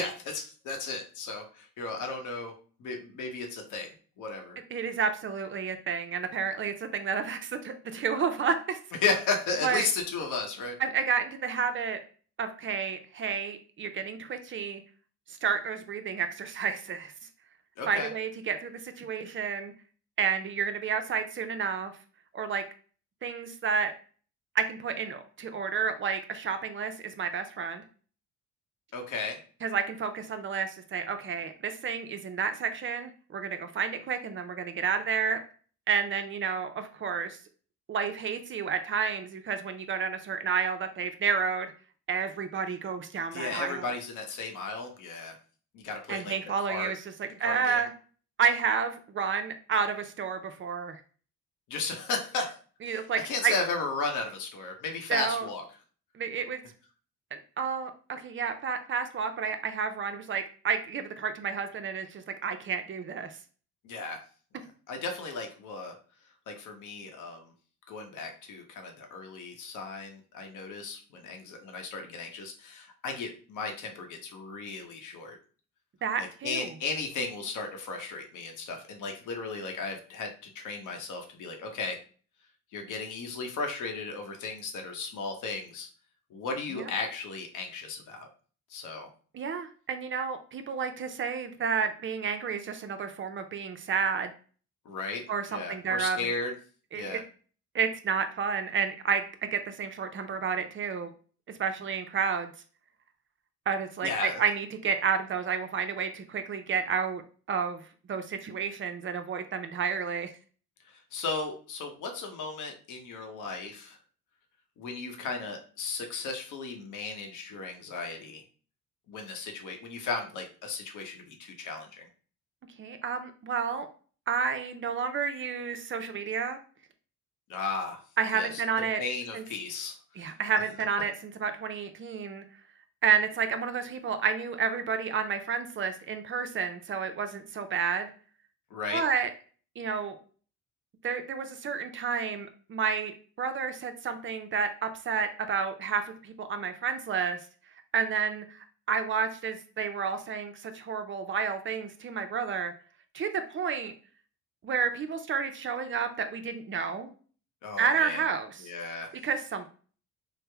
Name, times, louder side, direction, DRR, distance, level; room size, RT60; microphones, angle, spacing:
voice 1, 0.0-2.5 2.8-3.9 4.2-4.6 9.0-10.8 17.8-18.1 28.9-29.4 43.3-45.4 45.7-46.3 46.7-46.9 47.4-47.9 51.7-52.6 52.9-55.6 63.8-64.2 64.9-65.9 66.5-67.5 67.9-75.4 76.2-82.0 82.7-85.9 86.3-88.3 88.7-89.1 94.8-95.2 95.5-96.5 96.9-97.2 104.0-104.4 110.9-114.0 114.8-118.4 119.1-122.1 127.5-128.0 128.3-128.6 129.0-130.0 138.7-139.0 157.6-158.2 158.6-159.1, left 4 dB, 80° left, 4 dB, 0.8 m, -35 dB
voice 2, 4.7-8.8 9.6-9.9 10.8-12.0 12.4-14.8 15.4-17.1 17.9-19.7 20.2-21.9 22.3-22.6 23.2-23.9 24.6-27.8 29.6-35.4 35.9-37.4 37.9-41.7 42.1-43.9 46.1-47.9 48.4-51.0 52.8-53.5 55.1-55.5 56.1-56.6 57.3-63.3 76.0-76.7 86.7-86.9 89.3-94.3 95.3-96.2 96.9-97.2 97.7-99.2 99.5-101.1 101.6-102.5 103.7-107.2 107.5-107.8 108.1-110.3 122.8-123.9 124.3-126.6 128.2-129.0 129.3-129.4 130.2-132.4 133.0-138.1 138.9-139.3 139.8-140.2 141.0-147.4 147.9-152.7 153.1-153.9 154.6-157.1 157.8-158.7 159.2-159.7, right 6 dB, 40° right, 8 dB, 0.5 m, -30 dB
3.2 x 2.0 x 3.3 m, 0.40 s
cardioid pair, 90°, 30 cm